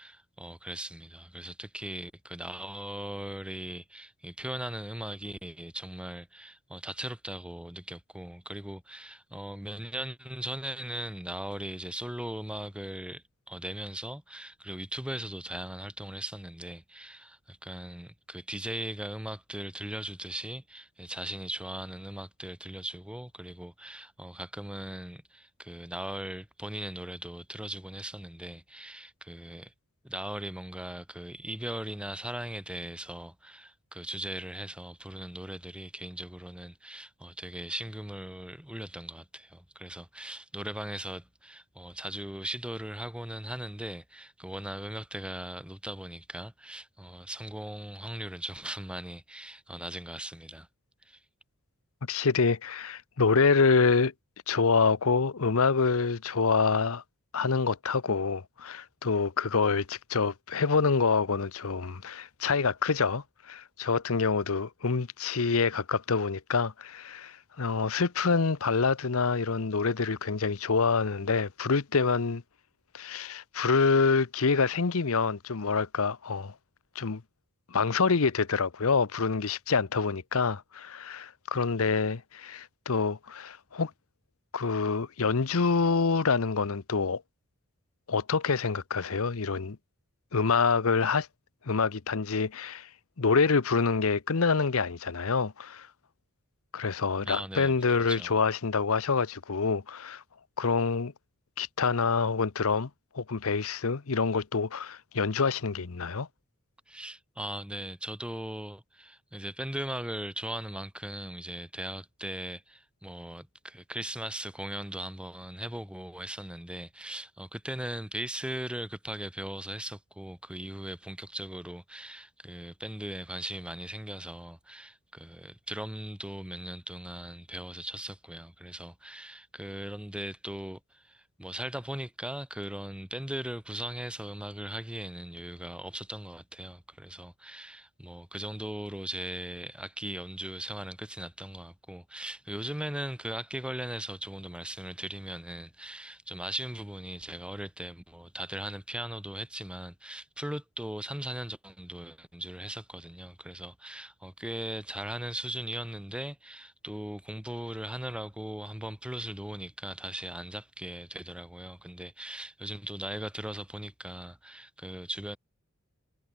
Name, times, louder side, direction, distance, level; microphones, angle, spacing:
voice 1, 0.0-29.7 30.0-50.7 51.0-51.2 97.2-98.4 106.9-165.4, right 1 dB, 5° right, 3.4 m, -39 dB
voice 2, 52.1-54.1 54.5-57.0 57.3-72.4 72.9-76.5 76.9-77.2 77.7-83.9 84.5-87.2 88.1-89.8 90.3-91.3 91.7-92.9 93.2-95.9 96.7-100.2 100.6-101.1 101.6-102.9 103.1-106.3, left 4 dB, 70° left, 0.8 m, -26 dB
head